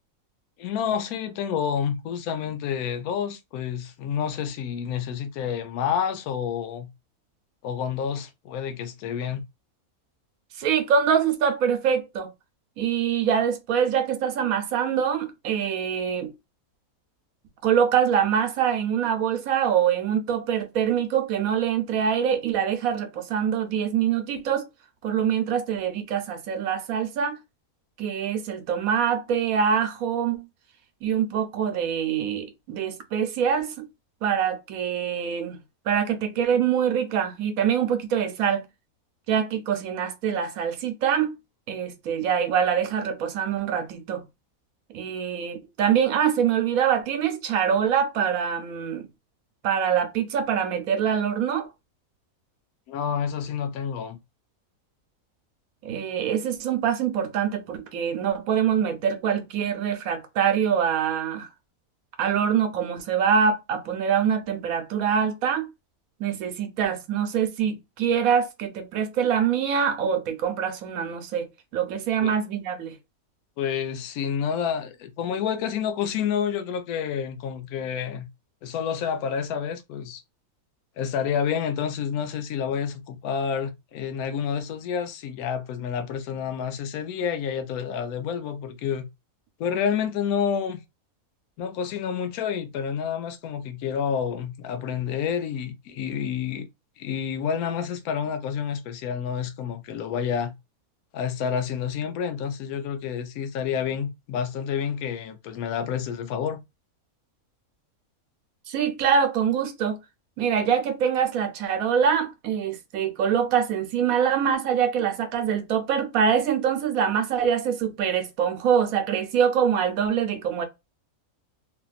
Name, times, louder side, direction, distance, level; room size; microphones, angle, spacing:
voice 1, 0.6-6.9 7.6-9.4 52.9-54.2 72.2-72.4 73.6-78.3 78.6-80.2 81.0-89.1 89.6-90.8 91.6-96.7 97.0-100.5 101.1-106.6, left 7 dB, 85° left, 1.1 m, -29 dB
voice 2, 10.6-12.3 12.8-16.3 17.6-24.6 25.0-27.4 28.0-30.5 31.0-33.9 34.2-35.6 35.9-38.7 39.3-41.4 41.7-44.2 44.9-49.1 49.6-51.6 55.8-61.5 62.2-65.7 66.2-71.5 71.7-73.0 108.7-110.0 110.4-120.7, right 8 dB, 75° right, 1.1 m, -24 dB
2.8 x 2.6 x 2.3 m
omnidirectional pair, 1.5 m